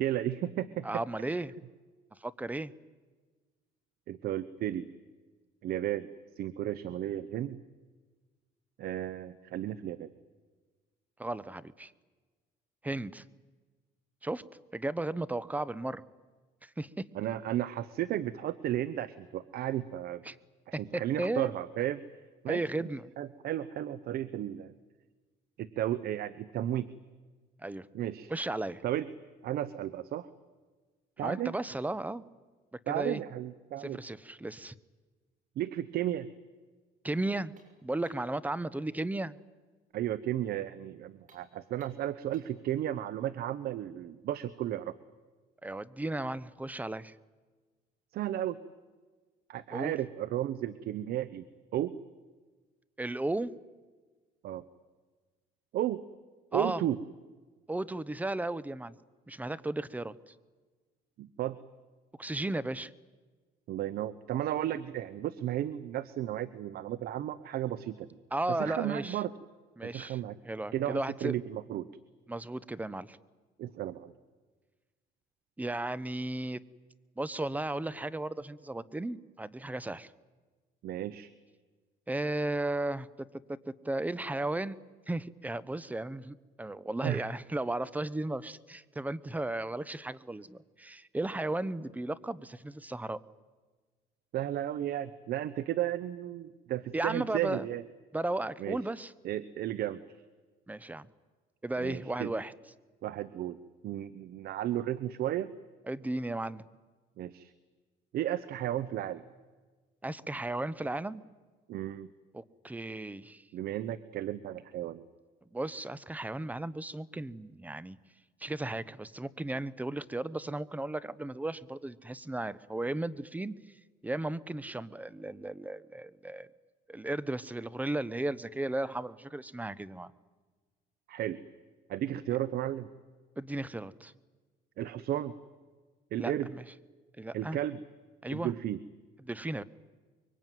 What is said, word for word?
كده دي. آه، امال ايه؟ هفكر ايه؟ انت قلت لي اليابان، الصين، كوريا الشماليه، الهند. آه خلينا في اليابان. غلط يا حبيبي. هند. شفت اجابه غير متوقعه بالمره. انا انا حسيتك بتحط الهند عشان توقعني، ف عشان تخليني اختارها، فاهم؟ اي ماشي ماشي، خدمه. حلو حلو حلو طريقه ال- التو... يعني التمويه. ايوه. ماشي. خش عليا. طب انت، انا اسال بقى صح؟ اه انت تعالى. بس لا اه يبقى كده تعالى يا ايه؟ حبيبي صفر تعالى. صفر لسه. ليك في الكيمياء. كيمياء. بقول لك معلومات عامه تقول لي كيمياء. ايوه كيمياء، يعني اصل انا هسالك سؤال في الكيمياء، معلومات عامه البشر كله يعرفها. ودينا يا معلم خش عليا. سهل قوي. قول. عارف الرمز الكيميائي او؟ الاو. اه، او او اه. اتنين. اوتو دي سهله قوي دي يا معلم. مش محتاج تقول لي اختيارات. اتفضل. اكسجين يا باشا. الله ينور. طب ما انا اقول لك دي- يعني بص، ما هي نفس نوعيه المعلومات العامه، حاجه بسيطه دي. اه بسخن لا معاك ماشي. برضه. بسخن ماشي معاك حلو أوي. كده، كده واحد واحد صفر صفر. ليك المفروض. مظبوط كده يا معلم. اسال يا معلم. يعني بص والله هقول لك حاجه برضه عشان انت ظبطتني هديك حاجه سهله. ماشي. آه... تا- تا- تا- تا- تا- ايه الحيوان؟ يا بص يعني والله يعني لو ما عرفتهاش دي ما فيش. تبقى انت مالكش في حاجه خالص بقى. ايه الحيوان اللي بيلقب بسفينه الصحراء؟ سهله قوي يعني، لا انت كده يعني، ده في يا عم السهل بقى ساهل بقى يعني. بروقك قول ماشي. بس. إيه الجمل. ماشي يا عم. كده ايه ماشي واحد كده. واحد. واحد جول، ن- نعلو الريتم شويه. اديني يا معلم. ماشي. ايه اذكى حيوان في العالم؟ اذكى حيوان في العالم. مم. اوكي. بما انك اتكلمت عن الحيوان. بص اذكى حيوان في العالم بص ممكن يعني في كذا حاجه بس ممكن يعني تقول لي اختيارات بس انا ممكن اقول لك قبل ما تقول عشان برضه تحس ان انا عارف هو يا اما الدولفين يا اما ممكن الشمب ال... ال... ال... ال... ال... القرد بس بالغوريلا اللي هي الذكيه اللي هي الحمراء مش فاكر اسمها كده معانا. حلو. هديك اختيارات يا معلم. اديني اختيارات. الحصان، لا القرد، ماشي. لا. الكلب، ايوه. الدولفين. الدولفين يا باشا.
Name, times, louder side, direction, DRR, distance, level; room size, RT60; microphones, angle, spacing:
voice 1, 0.0-0.9 4.1-4.9 5.6-7.6 8.8-10.1 17.1-20.2 20.7-22.0 22.4-22.9 23.2-24.7 25.6-26.9 27.9-28.3 28.8-29.1 29.4-30.3 31.2-31.5 32.9-34.0 35.6-36.3 39.9-44.9 48.1-48.6 49.5-51.5 51.7-51.9 54.4-54.6 55.7-56.0 56.5-57.0 61.2-61.6 63.7-68.1 68.5-69.3 69.9-70.4 70.7-71.9 73.6-74.1 80.8-81.3 87.0-87.3 94.3-97.8 98.6-98.8 99.2-100.0 101.8-102.3 103.0-103.6 103.8-105.5 107.2-107.5 108.1-109.2 111.7-112.1 113.5-115.0 131.1-131.4 131.9-132.9 134.8-135.3 136.1-136.5 137.3-137.8 138.3-138.8, right 12 dB, 65° right, 16 dB, 0.9 m, -34 dB
voice 2, 0.8-1.5 2.2-2.7 11.2-11.9 12.8-13.2 14.2-14.4 14.7-16.0 16.6-16.9 20.2-20.3 20.9-21.5 22.5-23.0 27.6-27.9 28.3-28.8 31.2-32.2 32.9-33.2 33.8-34.7 37.0-37.5 37.8-39.4 45.6-47.2 49.7-49.9 53.0-53.5 56.5-56.8 57.7-58.9 59.3-60.3 62.2-62.9 68.3-69.2 69.8-70.2 70.4-71.3 72.3-73.2 75.6-76.6 77.2-80.1 82.1-83.4 83.8-84.8 85.1-93.2 96.9-97.7 98.1-99.1 100.7-101.1 101.6-102.5 105.9-106.6 110.0-111.2 112.3-113.4 115.5-118.0 118.4-123.5 124.0-126.5 126.9-130.1 133.4-134.1 136.2-136.7 137.2-137.6 138.2-138.5 139.2-139.6, right 2 dB, 10° right, 18 dB, 0.9 m, -35 dB
sound 1, 37.1-38.4 41.2-42.7, right 3 dB, 50° right, 7.0 m, -63 dB
24.5 x 23.5 x 9.2 m, 1.4 s
cardioid pair, 110°, 17 cm